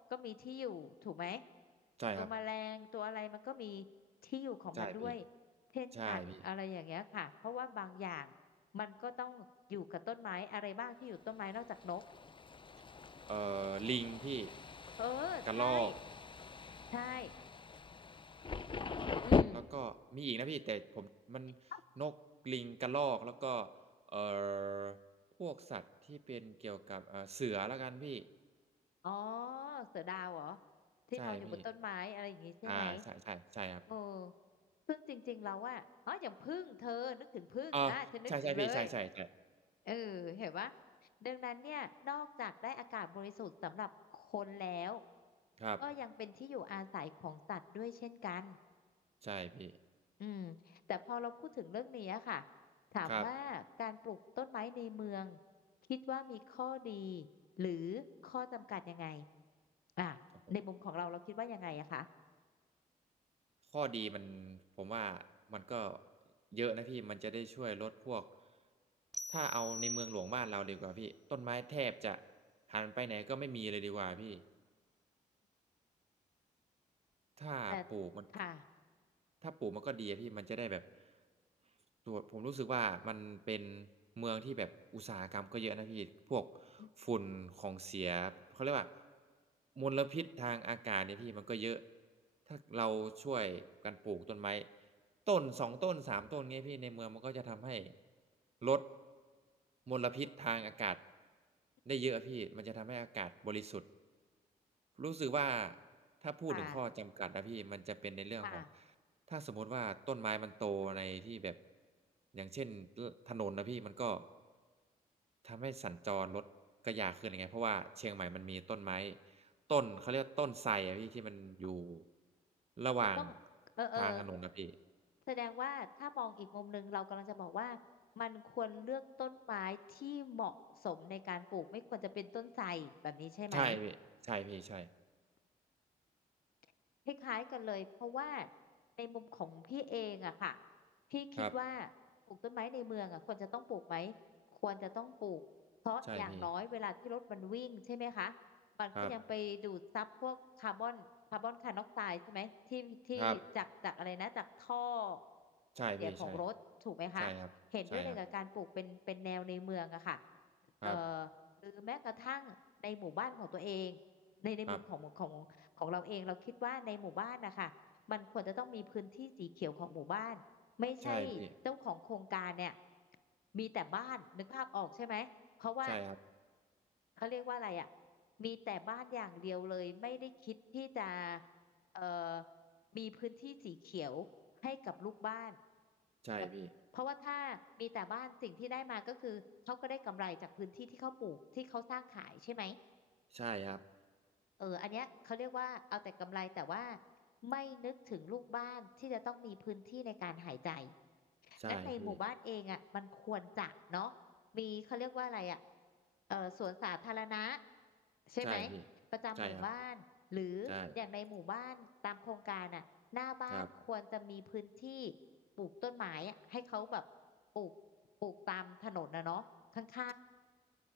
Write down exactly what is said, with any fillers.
ก็มีที่อยู่ถูกไหมใช่คตัวรับแมลงตัวอะไรมันก็มีที่อยู่ของใช่พี่มันด้วยเช่นใช่สัตว์พี่อะไรอย่างเงี้ยค่ะเพราะว่าบางอย่างมันก็ต้องอยู่กับต้นไม้อะไรบ้างที่อยู่ต้นไม้นอกจากนกเอ่อลิงพี่เออใช่กระรอกใช่อืมแล้วก็มีอีกนะพี่แต่ผมมันนกลิงกระรอกแล้วก็เอ่อพวกสัตว์ที่เป็นเกี่ยวกับเอ่อเสือแล้วกันพี่อ๋อเสือดาวเหรอที่นใช่พี่อนอยู่บนต้นไม้อะไรอย่างงี้ใช่อ่าไหมใช่ใช่ใช่ครับเออซึ่งจริงๆแล้วอะอ๋ออย่างผึ้งเธอนึกถึงผึ้งเอออาฉันนึกใช่ใช่พี่ใช่ถึงเลย ใช่ใช่เออเห็นเปล่าดังนั้นเนี่ยนอกจากได้อากาศบริสุทธิ์สำหรับคนแล้วครับก็ยังเป็นที่อยู่อาศัยของสัตว์ด้วยเช่นกันใช่พี่อืมแต่พอเราพูดถึงเรื่องนี้อะค่ะถามครับว่าการปลูกต้นไม้ในเมืองคิดว่ามีข้อดีหรือข้อจำกัดยังไงอาในมุมของเราเราคิดว่ายังไงอะคะข้อดีมันผมว่ามันก็เยอะนะพี่มันจะได้ช่วยลดพวกถ้าเอาในเมืองหลวงบ้านเราดีกว่าพี่ต้นไม้แทบจะหันไปไหนก็ไม่มีเลยดีกว่าพี่ถ้าแต่ปลูกมันค่ะถ้าปลูกมันก็ดีอะพี่มันจะได้แบบตัวผมรู้สึกว่ามันเป็นเมืองที่แบบอุตสาหกรรมก็เยอะนะพี่พวกอือฝุ่นของเสียเขาเรียกว่ามลพิษทางอากาศเนี่ยพี่มันก็เยอะถ้าเราช่วยกันปลูกต้นไม้ต้นสองต้นสามต้นเงี้ยพี่ในเมืองมันก็จะทำให้ลดมลพิษทางอากาศได้เยอะอะพี่มันจะทำให้อากาศบริสุทธิ์รู้สึกว่าถ้าพูดถึค่ะงข้อจำกัดนะพี่มันจะเป็นในเรื่องขค่ะองถ้าสมมุติว่าต้นไม้มันโตในที่แบบอย่างเช่นลถนนนะพี่มันก็ทำให้สัญจรรถก็ยากขึ้นอย่างเงี้ยเพราะว่าเชียงใหม่มันมีต้นไม้ต้นเขาเรียกต้นไทรอะพี่ที่มันอยู่ระหว่างต้องเออทางถนนๆ น่ะพี่แสดงว่าถ้ามองอีกมุมหนึ่งเรากำลังจะบอกว่ามันควรเลือกต้นไม้ที่เหมาะสมในการปลูกไม่ควรจะเป็นต้นไทรแบบนี้ใช่ไหมใช่พี่ใช่พี่ใช่คล้ายๆกันเลยเพราะว่าในมุมของพี่เองอะค่ะพี่ครับคิดว่าปลูกต้นไม้ในเมืองอะควรจะต้องปลูกไหมควรจะต้องปลูกเพราะอย่างใช่พี่น้อยเวลาที่รถมันวิ่งใช่ไหมคะมันครับก็ยังไปดูดซับพวกคาร์บอนคาร์บอนคาร์นอกไซด์ใช่ไหมที่ที่ครับจากจากอะไรนะจากท่อ ใช่เสียพี่ใช่ของรถถูกไหมคะใช่ครับเห็นด้วยเลยใช่ครับกับการปลูกเป็นเป็นแนวในเมืองอะค่ะครับเอ่อหรือแม้กระทั่งในหมู่บ้านของตัวเองในในมุมของครับของของเราเองเราคิดว่าในหมู่บ้านน่ะค่ะมันควรจะต้องมีพื้นที่สีเขียวของหมู่บ้านไม่ใช่ใช่พี่เจ้าของโครงการเนี่ยมีแต่บ้านนึกภาพออกใช่ไหมเพราะว่าใช่ครับเขาเรียกว่าอะไรอะมีแต่บ้านอย่างเดียวเลยไม่ได้คิดที่จะเอ่อมีพื้นที่สีเขียวให้กับลูกบ้าน แบบใช่พี่เพราะว่าถ้ามีแต่บ้านสิ่งที่ได้มาก็คือเขาก็ได้กำไรจากพื้นที่ที่เขาปลูกที่เขาสร้างขายใช่ไหมใช่ครับเอออันเนี้ยเขาเรียกว่าเอาแต่กำไรแต่ว่าไม่นึกถึงลูกบ้านที่จะต้องมีพื้นที่ในการหายใจใช่งั้นในหพี่มู่บ้านเองอะมันควรจะเนาะมีเขาเรียกว่าอะไรอะเอ่อสวนสาธารณะใช่ไหมใช่พี่ประจำหมู่ใช่ครับบ้านหรือใช่อย่างในหมู่บ้านตามโครงการน่ะหน้าคบ้านรับควรจะมีพื้นที่ปลูกต้นไม้อะให้เขาแบบปลูกปลูกตามถนนอะเนาะข้างๆ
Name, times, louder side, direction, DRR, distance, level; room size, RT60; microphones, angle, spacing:
voice 1, 0.1-1.4 2.2-3.8 4.2-5.3 5.7-8.3 8.7-12.0 15.0-15.9 16.9-17.3 19.2-19.6 21.7-21.8 29.0-30.6 31.1-33.0 33.9-34.3 34.9-38.9 39.9-40.7 41.2-45.0 45.8-48.6 50.2-52.4 52.9-55.4 55.9-57.3 57.6-59.2 60.0-60.2 60.5-62.1 77.7-77.8 78.3-78.6 106.5-106.8 108.4-108.7 123.2-123.3 123.8-124.2 125.3-127.8 128.2-130.5 130.8-133.8 137.1-138.5 139.0-140.6 141.1-141.9 142.3-144.1 144.6-145.4 145.8-148.3 148.8-155.2 156.0-156.5 156.8-157.3 157.7-160.2 160.8-161.3 161.6-162.5 162.8-164.0 164.4-167.7 168.1-170.4 170.8-172.7 173.5-175.3 175.6-176.0 177.2-177.9 178.4-181.4 181.9-182.4 182.9-184.3 184.6-185.6 186.4-186.5 186.9-192.8 194.6-197.0 197.4-200.9 201.5-204.1 204.5-205.6 206.3-207.6 208.3-208.7 209.2-210.0 210.3-212.8 213.1-215.1 215.6-217.0 217.5-217.7 218.2-219.4 219.7-220.1, left 9 dB, 75° left, 14 dB, 0.9 m, -42 dB
voice 2, 4.8-5.1 5.9-6.4 13.3-14.5 15.5-16.0 19.5-21.6 22.0-22.1 22.4-23.7 24.1-25.0 25.4-28.2 31.2-31.6 32.6-33.8 37.7-38.0 38.3-39.3 45.6-45.8 49.2-49.8 53.1-53.2 63.7-65.2 65.5-66.0 66.5-68.3 69.3-72.2 72.7-74.4 77.4-78.2 79.4-80.8 82.1-83.9 84.2-89.0 89.8-91.8 92.5-94.7 95.3-97.9 98.6-98.9 99.9-101.0 101.9-103.8 105.0-105.8 106.2-108.6 109.3-111.6 112.3-114.3 115.4-116.5 116.8-122.0 122.8-123.3 124.0-124.8 133.5-134.0 134.2-134.9 141.4-141.5 146.1-146.5 148.9-149.1 153.2-153.4 155.8-156.4 157.2-157.5 157.9-158.2 160.8-161.0 164.7-164.8 171.0-171.5 175.9-176.1 186.2-186.7 193.3-193.8 201.6-202.2 208.4-208.8 209.4-209.6 210.7-210.9 213.5-213.7, right 5 dB, 45° right, 14 dB, 1.0 m, -40 dB
Thunder, 11.3-19.4, left 5 dB, 35° left, 0.6 m, -40 dB
sound 1, 69.1-70.7, left 2 dB, ahead, 2.2 m, -44 dB
26.0 x 15.0 x 9.8 m, 1.5 s
supercardioid pair, 55°, 15 cm